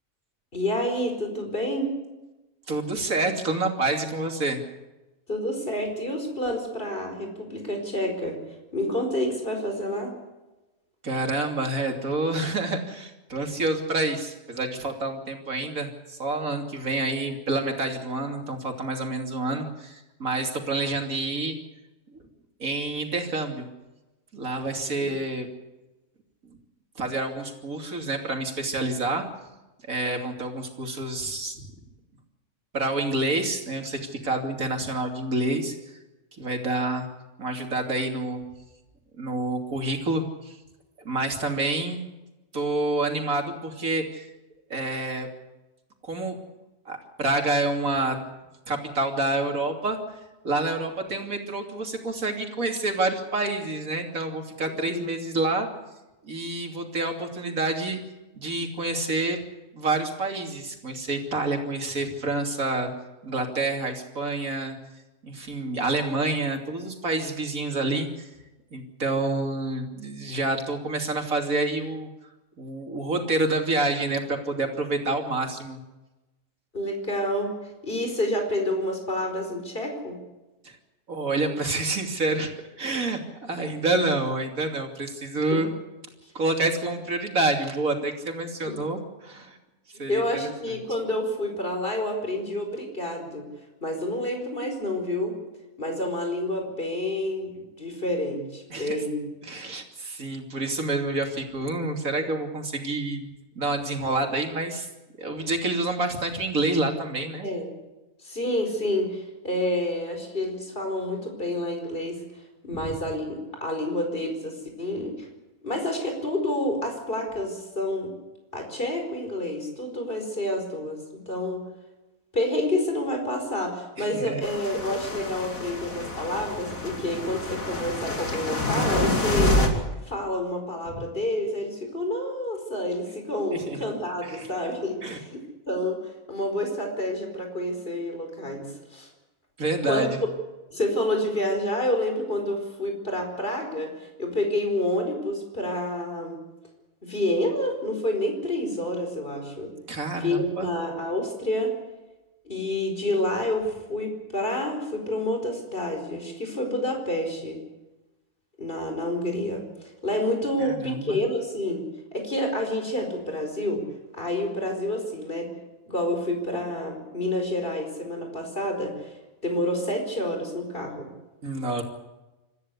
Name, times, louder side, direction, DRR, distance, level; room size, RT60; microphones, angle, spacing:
voice 1, 0.5-1.9 5.3-8.4 8.7-10.1 24.9-25.1 54.9-55.2 76.7-77.5 77.8-80.2 85.5-85.7 88.6-88.8 90.1-93.5 93.8-95.4 95.8-99.2 107.4-107.8 108.2-112.2 112.6-115.3 115.6-118.1 118.5-121.6 122.3-129.6 130.0-136.0 136.3-139.1 139.8-140.1 140.7-146.4 147.0-149.7 150.2-151.7 152.4-157.6 158.6-163.9 164.1-165.5 165.9-169.1 169.4-171.1, left 1 dB, 40° left, 3 dB, 5.0 m, -28 dB
voice 2, 2.7-4.6 11.0-21.6 22.1-22.2 22.6-23.7 24.3-25.5 27.0-29.2 29.9-31.7 32.7-35.7 36.4-37.1 37.4-38.4 39.2-40.6 41.0-42.0 42.5-44.3 44.7-45.3 46.0-46.4 46.8-48.2 48.7-50.0 50.4-55.7 56.2-58.0 58.3-59.4 59.7-62.9 63.2-64.8 65.2-68.3 68.7-72.1 72.6-75.8 80.6-80.8 81.1-82.5 82.8-85.7 86.3-89.6 90.0-90.2 90.7-90.8 98.7-99.0 99.4-103.3 103.5-104.9 105.2-107.5 112.7-113.0 124.0-124.4 130.9-131.0 133.5-133.8 134.2-134.5 135.0-135.2 139.6-140.2 149.9-150.7 160.6-161.2 171.4-171.8, right 2 dB, 75° right, 3 dB, 3.3 m, -28 dB
sound 1, 124.4-129.7, left 1 dB, 75° left, 3.2 m, -27 dB
26.5 x 14.5 x 8.3 m, 1.1 s
omnidirectional pair, 1.4 m